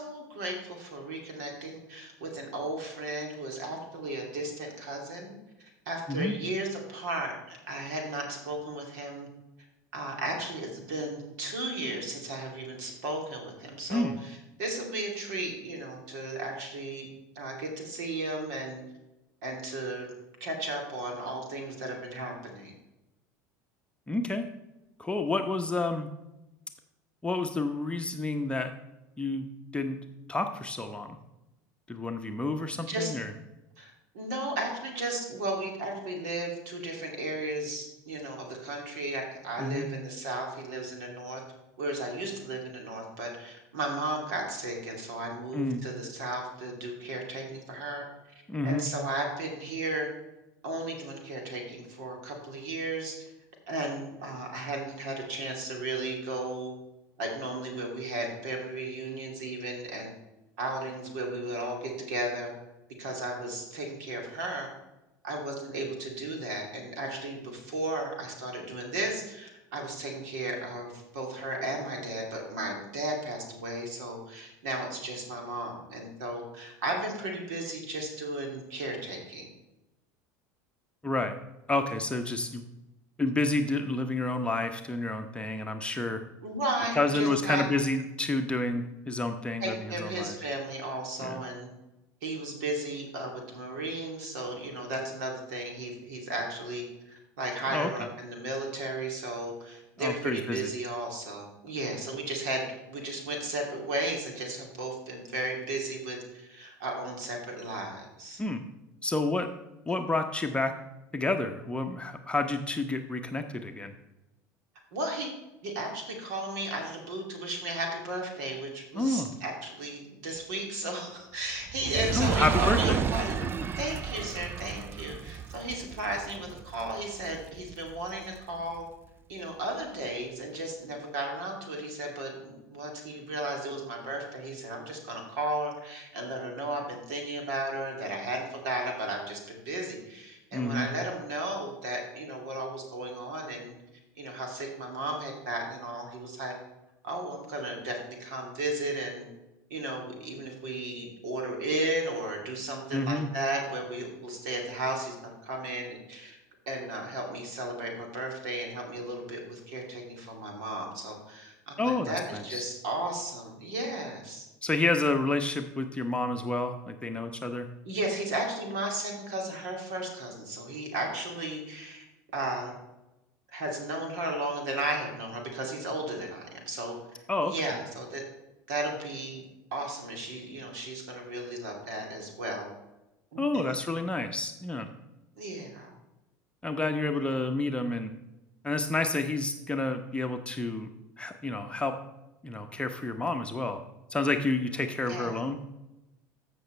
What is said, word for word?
So grateful for reconnecting with an old friend who is actually a distant cousin. After Mhm. years apart, I had not spoken with him. Uh, actually, it's been two years since I have even spoken with him. So Mm. this will be a treat, you know, to actually uh, get to see him and and to catch up on all things that have been happening. M'kay. Cool. What was, um what was the reasoning that you didn't talk for so long? Did one of you move or something, Just or no, actually, just well, we actually live two different areas, you know, of the country. I, I live Mhm. in the South. He lives in the North, whereas I used to live in the North. But my mom got sick, and so I moved Mm. to the South to do caretaking for her. And Mhm. so I've been here only doing caretaking for a couple of years, and uh, I hadn't had a chance to really go like normally where we had family reunions even and outings where we would all get together because I was taking care of her. I wasn't able to do that. And actually, before I started doing this, I was taking care of both her and my dad, but my dad passed away, so now it's just my mom. And so I've been pretty busy just doing caretaking. Right. Okay, so just you've been busy do living your own life, doing your own thing, and I'm sure your Right, cousin just was kinda trying to busy too doing his own thing, take living his care of own his life. family Yeah. also, and he was busy uh, with the Marines, so you know that's another thing. He's he's actually like Oh, higher okay. up in the military, so they're Oh, so he's pretty busy. busy also. Yeah, so we just had we just went separate ways and just have both been very busy with our own separate lives. Hmm. So what what brought you back together? What h how'd you two get reconnected again? Well, he he actually called me out of the blue to wish me a happy birthday, which was Oh. actually this week. So he and so Oh, he happy called me on birthday. Friday. Thank you, sir. Thank you. So he surprised me with a call. He said he's been wanting to call, you know, other days and just never got around to it. He said, but w- once he realized it was my birthday, he said, I'm just gonna call her and let her know I've been thinking about her, that I hadn't forgotten her, but I've just been busy. And when I Mhm. let him know that, you know, what all was going on and you know, how sick my mom had gotten and all, he was like, "Oh, well, I'm gonna definitely come visit and, you know, w- even if we order in or do something like Mhm. that where we will stay at the house, he's gonna come in and uh, help me celebrate my birthday and help me a little bit with caretaking for my mom." So I'm like, Oh, that's "That is nice. just awesome." Yes. So he has a relationship with your mom as well? Like, they know each other? Yes, he's actually my second cousin, her first cousin. So he actually uh has known her longer than I have known her because he's older than I am. So, Oh, okay. yeah, so that that'll be awesome, and she, you know, she's gonna really love that as well. Oh, Mhm. that's really nice. Yeah. Yeah. I'm glad you're able to meet him, and and it's nice that he's gonna be able to, h you know, help, you know, care for your mom as well. Sounds like you you take care of her Yeah. alone?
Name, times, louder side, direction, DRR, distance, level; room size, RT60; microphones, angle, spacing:
voice 1, 0.0-5.3 5.6-9.3 9.9-17.1 17.3-18.8 19.4-20.1 20.4-22.7 32.8-33.1 33.8-41.4 41.8-48.1 48.6-50.1 50.6-53.2 53.7-56.7 57.2-60.1 60.6-62.5 63.0-64.7 65.2-79.5 86.4-87.6 89.6-91.7 92.2-102.6 102.9-108.4 114.9-115.3 115.6-123.4 123.8-128.8 129.3-143.7 144.2-146.5 147.0-149.3 149.7-156.4 156.7-164.5 167.8-172.0 172.3-172.7 173.5-177.0 177.4-178.2 178.7-179.4 179.7-182.7 183.3-183.4 185.4-185.9 195.1-195.4, right 1 dB, 65° right, 2 dB, 2.7 m, -35 dB
voice 2, 24.1-24.5 25.0-26.1 27.2-28.7 29.2-29.5 29.7-30.0 30.3-31.2 31.9-33.3 39.6-39.9 45.5-45.8 48.5-48.9 81.0-81.4 81.7-82.6 83.2-86.2 86.9-90.3 91.2-91.4 97.7-97.9 100.0-100.7 108.4-108.6 109.0-109.5 109.9-110.8 111.1-113.9 118.9-119.3 122.1-123.0 140.5-140.9 152.9-153.3 161.8-162.6 164.6-167.7 177.3-177.5 183.4-184.9 186.6-188.1 188.6-190.9 191.2-192.0 192.4-193.8 194.1-195.6, left 2 dB, 10° left, 5 dB, 0.9 m, -30 dB
Fire, 121.7-128.1 128.8-128.9, right 7 dB, 25° right, 0.4 m, -32 dB
14.5 x 6.1 x 3.3 m, 0.95 s
figure-of-eight pair, 75°, 10 cm